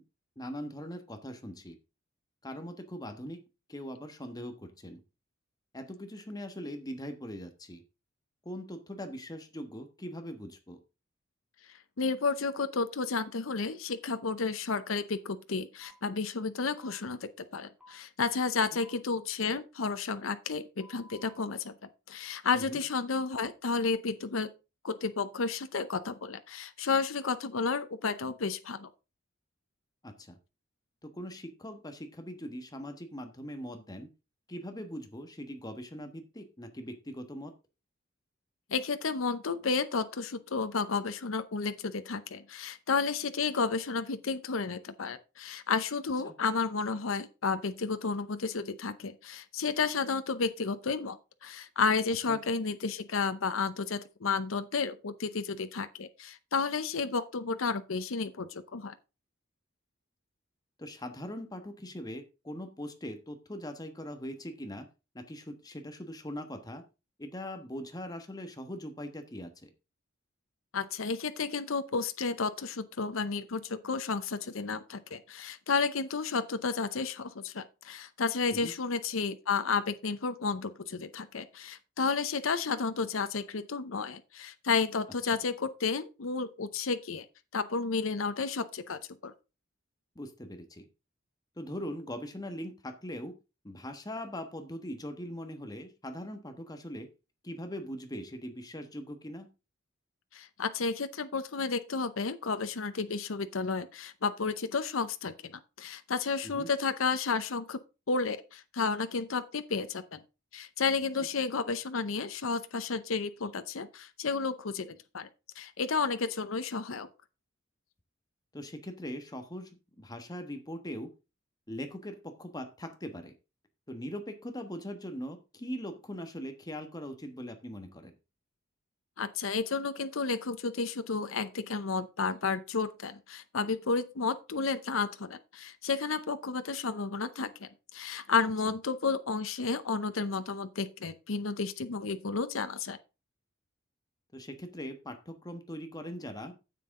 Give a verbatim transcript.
নানান ধরনের কথা শুনছি। কারো মতে খুব আধুনিক, কেউ আবার সন্দেহ করছেন। এত কিছু শুনে আসলে দ্বিধায় পড়ে যাচ্ছি। কোন তথ্যটা বিশ্বাসযোগ্য কিভাবে বুঝবো? নির্ভরযোগ্য তথ্য জানতে হলে শিক্ষা বোর্ডের সরকারি বিজ্ঞপ্তি বা বিশ্ববিদ্যালয় ঘোষণা দেখতে পারেন। তাছাড়া যাচাইকৃত উৎসের ভরসা রাখলে বিভ্রান্তিটা কমে যাবে। আর যদি হুম। সন্দেহ হয় তাহলে বিদ্যুৎ কর্তৃপক্ষের সাথে কথা বলে সরাসরি কথা বলার উপায়টাও বেশ ভালো। আচ্ছা। তো কোনো শিক্ষক বা শিক্ষাবিদ যদি সামাজিক মাধ্যমে মত দেন, কিভাবে বুঝবো সেটি গবেষণা ভিত্তিক নাকি ব্যক্তিগত মত? এক্ষেত্রে মন্তব্যে তথ্যসূত্র বা গবেষণার উল্লেখ যদি থাকে তাহলে সেটি গবেষণা ভিত্তিক ধরে নিতে পারেন। আর শুধু আচ্ছা। আমার মনে হয় বা ব্যক্তিগত অনুভূতি যদি থাকে সেটা সাধারণত ব্যক্তিগতই মত। আর এই যে আচ্ছা। সরকারি নির্দেশিকা বা আন্তর্জাতিক মানদণ্ডের উদ্ধৃতি যদি থাকে তাহলে সেই বক্তব্যটা আরো বেশি নির্ভরযোগ্য হয়। তো সাধারণ পাঠক হিসেবে কোনো পোস্টে তথ্য যাচাই করা হয়েছে কিনা নাকি শু- সেটা শুধু শোনা কথা, এটা বোঝার আসলে সহজ উপায়টা কি আছে? আচ্ছা, এক্ষেত্রে কিন্তু পোস্টে তথ্যসূত্র বা নির্ভরযোগ্য সংস্থা যদি নাম থাকে তাহলে কিন্তু সত্যতা যাচাই সহজ হয়। তাছাড়া এই যে হুম। শুনেছি বা আবেগ নির্ভর মন্তব্য যদি থাকে তাহলে সেটা সাধারণত যাচাইকৃত নয়। তাই তথ্য আচ্ছা। যাচাই করতে মূল উৎসে গিয়ে তারপর মিলে নেওয়াটাই সবচেয়ে কার্যকর। বুঝতে পেরেছি। তো ধরুন গবেষণার লিঙ্ক থাকলেও ভাষা বা পদ্ধতি জটিল মনে হলে সাধারণ পাঠক আসলে কিভাবে বুঝবে সেটি বিশ্বাসযোগ্য কিনা? আচ্ছা, এক্ষেত্রে প্রথমে দেখতে হবে গবেষণাটি বিশ্ববিদ্যালয় বা পরিচিত সংস্থার কিনা। তাছাড়া হুম। শুরুতে থাকা সারসংক্ষেপ পড়লে ধারণা কিন্তু আপনি পেয়ে যাবেন। চাইলে কিন্তু আচ্ছা। সেই গবেষণা নিয়ে সহজ ভাষার যে রিপোর্ট আছে সেগুলো খুঁজে নিতে পারেন। এটা অনেকের জন্যই সহায়ক। তো সেক্ষেত্রে সহজ ভাষার রিপোর্টেও লেখকের পক্ষপাত থাকতে পারে। তো নিরপেক্ষতা বোঝার জন্য কি লক্ষণ আসলে খেয়াল করা উচিত বলে আপনি মনে করেন? আচ্ছা, এজন্য কিন্তু লেখক যদি শুধু একদিকের মত বারবার জোর দেন বা বিপরীত মত তুলে না ধরেন সেখানে পক্ষপাতের সম্ভাবনা থাকে। আর আচ্ছা। মন্তব্য অংশে অন্যদের মতামত দেখলে ভিন্ন দৃষ্টিভঙ্গিগুলো জানা যায়। তো সেক্ষেত্রে পাঠ্যক্রম তৈরি করেন যারা,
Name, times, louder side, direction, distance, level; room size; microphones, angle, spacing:
voice 1, 0.4-1.8 2.4-3.4 3.7-5.0 5.7-7.8 8.4-10.8 22.5-22.8 30.0-30.4 31.0-34.1 34.5-37.5 46.2-46.3 52.3-52.4 60.8-64.9 65.1-66.8 67.2-69.7 78.5-78.7 85.3-85.4 90.1-90.9 91.6-93.3 93.6-97.1 97.4-99.5 106.4-106.7 111.2-111.3 118.5-119.7 120.0-121.1 121.7-123.3 123.9-128.1 144.3-146.5, equal, 20° left, 1.2 m, -41 dB
voice 2, 12.0-24.5 24.8-28.9 38.7-58.9 70.7-87.2 87.5-89.3 100.3-107.8 108.1-110.2 110.5-115.3 115.6-117.1 129.2-143.0, left 4 dB, 85° left, 0.8 m, -32 dB
sound 1, 15.8-15.9 16.8-16.9 17.8-17.9 18.8-18.9 19.8-19.9 20.8-21.3, left 1 dB, ahead, 2.2 m, -54 dB
9.2 x 7.6 x 3.7 m
head